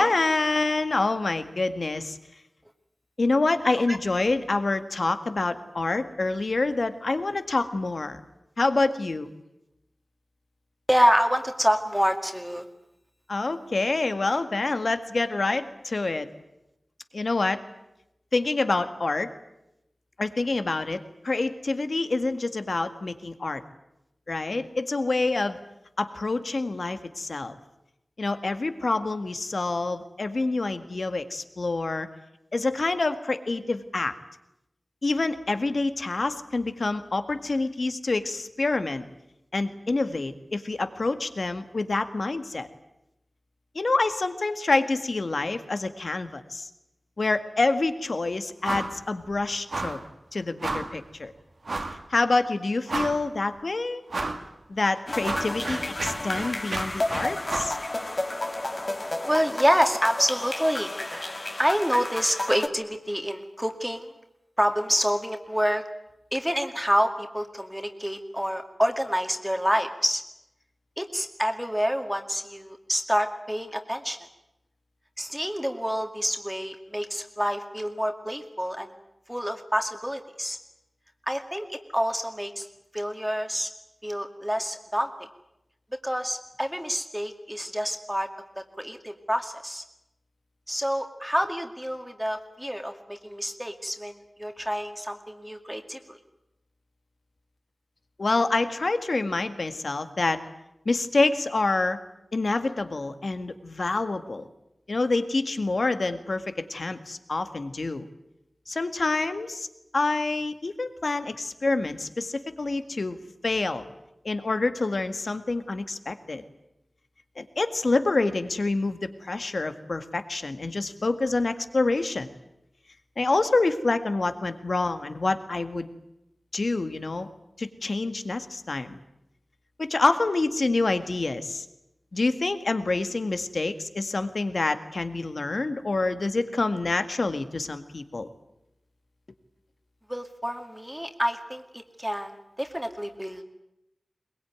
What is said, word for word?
And oh my goodness. You know what? I enjoyed our talk about art earlier that I want to talk more. How about you? Yeah, I want to talk more too. Okay, well then, let's get right to it. You know what? Thinking about art or thinking about it, creativity isn't just about making art, right? It's a way of approaching life itself. You know, every problem we solve, every new idea we explore is a kind of creative act. Even everyday tasks can become opportunities to experiment and innovate if we approach them with that mindset. You know, I sometimes try to see life as a canvas where every choice adds a brushstroke to the bigger picture. How about you? Do you feel that way? That creativity extends beyond the arts? Well, yes, absolutely. I notice creativity in cooking, problem solving at work, even in how people communicate or organize their lives. It's everywhere once you start paying attention. Seeing the world this way makes life feel more playful and full of possibilities. I think it also makes failures feel less daunting because every mistake is just part of the creative process. So, how do you deal with the fear of making mistakes when you're trying something new creatively? Well, I try to remind myself that mistakes are inevitable and valuable. You know, they teach more than perfect attempts often do. Sometimes I even plan experiments specifically to fail in order to learn something unexpected. And it's liberating to remove the pressure of perfection and just focus on exploration. And I also reflect on what went wrong and what I would do, you know, to change next time, which often leads to new ideas. Do you think embracing mistakes is something that can be learned or does it come naturally to some people? Well, for me, I think it can definitely be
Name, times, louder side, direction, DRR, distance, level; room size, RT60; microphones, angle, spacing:
voice 1, 0.0-2.2 3.2-8.2 8.6-9.3 13.3-16.3 17.1-17.6 18.3-19.3 20.2-23.6 24.3-25.6 26.0-27.5 28.2-32.1 32.5-34.1 35.0-39.0 39.5-42.7 43.8-46.7 47.2-50.0 50.3-51.3 52.1-54.0 54.7-57.8 98.2-100.4 100.9-102.0 102.3-104.5 104.9-108.1 108.7-109.7 109.9-113.8 114.3-116.4 117.4-122.3 123.2-125.9 126.5-127.3 127.6-129.0 129.8-131.7 132.1-138.3, left 3 dB, 65° left, 9 dB, 1.8 m, -27 dB
voice 2, 10.9-12.7 59.2-61.3 61.6-64.1 64.6-65.8 66.3-70.2 71.0-74.2 75.2-78.9 79.3-80.6 81.3-82.7 82.9-83.7 84.0-85.1 86.0-89.8 90.7-96.2 140.1-143.4, equal, 5° right, 5 dB, 2.2 m, -27 dB
sound 1, 48.6-49.0 49.2-49.4 49.7-50.1 50.6-51.0 51.6-52.0 52.5-52.6 52.9-53.4 54.1-54.4 54.8-57.8, right 3 dB, 70° right, 2.3 m, -32 dB
sound 2, 55.1-62.7, left 1 dB, 40° left, 1.9 m, -32 dB
22.0 x 21.5 x 9.5 m, 0.87 s
wide cardioid pair, 65°, 0 cm